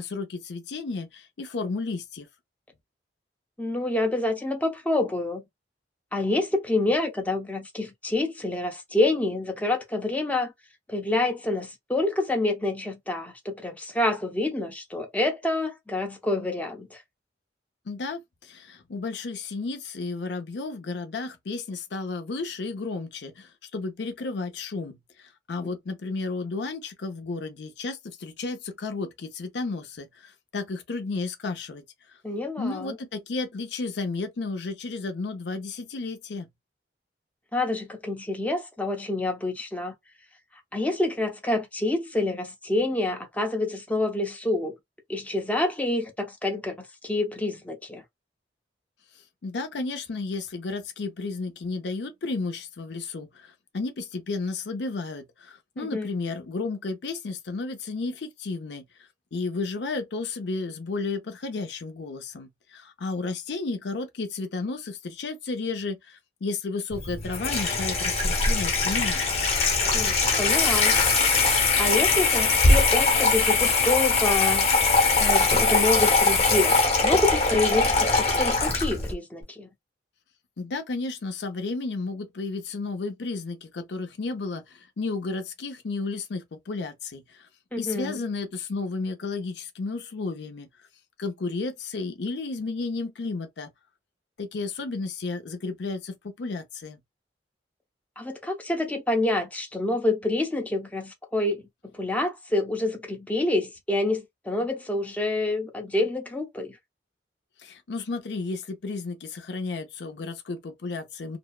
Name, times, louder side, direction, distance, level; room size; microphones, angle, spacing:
voice 1, 0.0-2.3 17.9-25.0 25.5-31.8 32.6-36.5 49.4-58.8 59.3-69.2 80.6-87.2 87.8-90.7 91.2-93.7 94.4-97.0 107.6-111.4, left 3 dB, 75° left, 0.6 m, -32 dB
voice 2, 3.6-5.4 6.1-10.5 10.9-17.0 25.6-25.7 32.2-33.0 37.5-39.9 40.7-44.8 45.1-48.0 55.8-56.1 69.9-71.0 71.8-74.7 75.2-79.7 87.7-88.2 98.2-101.7 101.9-106.8, left 2 dB, 10° left, 0.5 m, -27 dB
Water tap faucet / Sink (filling or washing), 66.9-79.1, left 3 dB, 40° left, 0.8 m, -21 dB
2.5 x 2.2 x 2.3 m
head